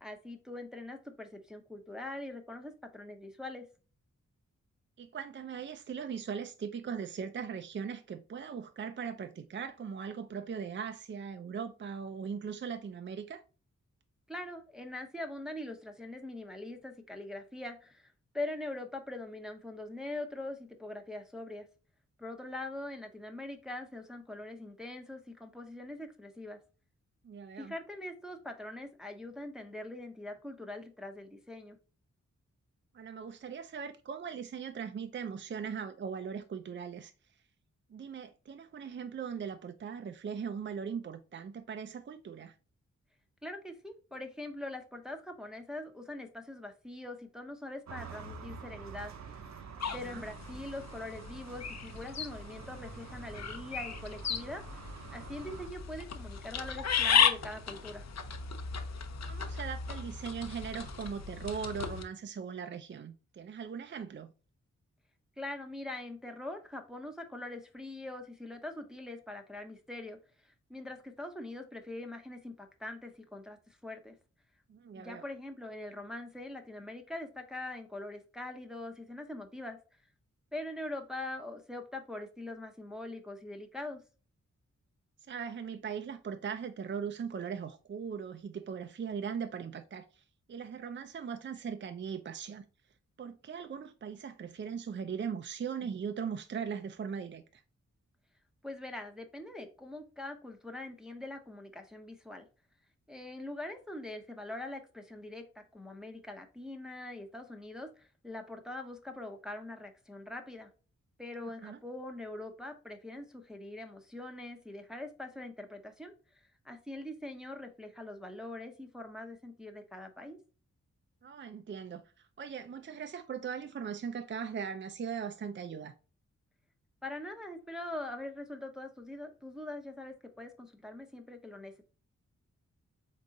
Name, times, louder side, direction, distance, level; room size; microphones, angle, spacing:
voice 1, 0.0-3.7 14.3-21.7 22.2-26.6 27.6-31.8 43.4-49.1 49.9-54.8 55.1-58.0 65.4-74.1 75.0-79.8 80.5-84.0 98.6-102.5 103.1-110.7 111.2-120.4 127.0-131.7, left 2 dB, ahead, 0.7 m, -43 dB
voice 2, 5.0-13.4 27.2-27.7 32.9-37.1 37.9-42.6 49.9-50.2 59.3-64.3 74.7-75.2 85.3-92.7 93.2-97.6 111.4-111.8 121.2-125.9, right 7 dB, 40° right, 0.4 m, -39 dB
sound 1, 47.9-55.7, right 5 dB, 65° right, 0.8 m, -48 dB
sound 2, 49.8-62.0, left 7 dB, 60° left, 0.7 m, -35 dB
3.8 x 3.7 x 3.8 m
cardioid pair, 65°, 30 cm